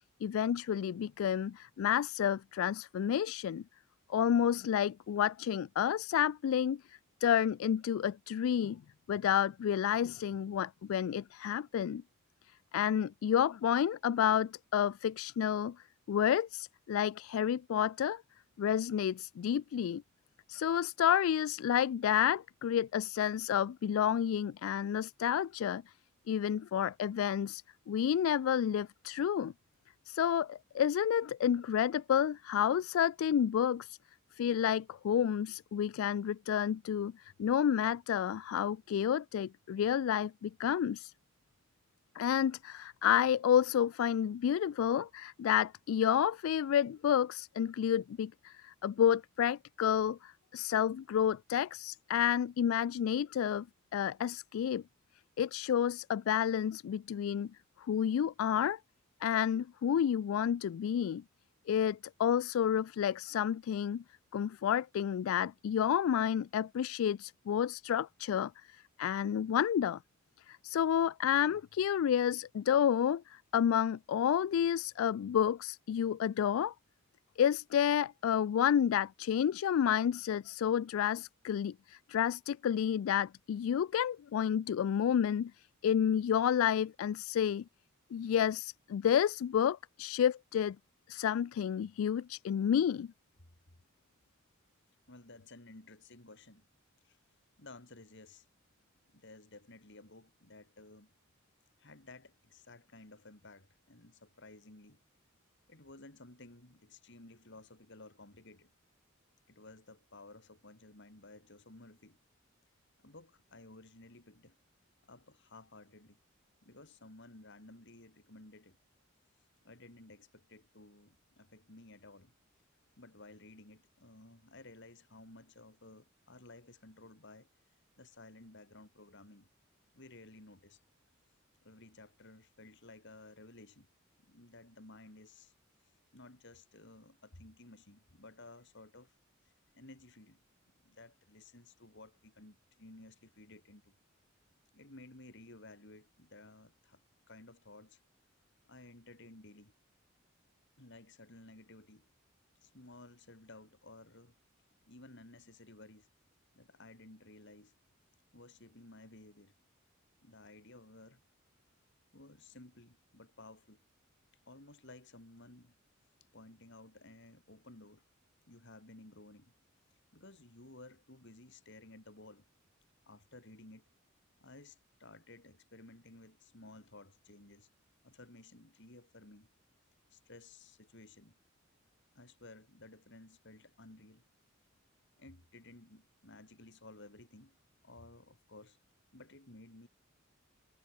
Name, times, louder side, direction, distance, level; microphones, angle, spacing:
voice 1, 0.2-3.6 4.1-6.8 7.2-8.8 9.1-12.0 12.7-15.8 16.1-18.2 18.6-20.0 20.5-25.8 26.3-29.5 30.1-34.0 34.4-41.1 42.2-53.7 53.9-54.8 55.4-57.5 57.9-58.8 59.2-61.2 61.7-64.0 64.3-68.5 69.0-70.0 70.5-76.7 77.4-85.5 85.8-87.6 88.1-90.8 91.1-93.1, left 9 dB, 75° left, 0.3 m, -30 dB
voice 2, 95.1-96.7 97.0-97.2 97.6-98.5 99.1-101.1 101.8-105.0 105.7-108.7 109.5-112.2 113.0-114.6 115.0-116.2 116.6-118.8 119.6-122.3 123.0-127.5 128.0-129.5 129.9-130.8 131.6-133.9 134.2-135.5 136.1-139.1 139.7-140.4 140.8-143.9 144.7-147.0 147.3-148.0 148.6-149.7 150.8-152.1 152.6-154.3 154.9-156.1 156.5-157.8 158.3-159.5 160.2-161.2 162.1-163.8 164.5-165.7 166.3-168.0 168.5-169.5 170.1-172.5 173.1-173.8 174.4-177.7 178.0-179.5 180.1-181.4 182.1-184.2 185.2-187.6 187.8-188.8 189.1-189.9, left 2 dB, 60° left, 3.1 m, -55 dB
head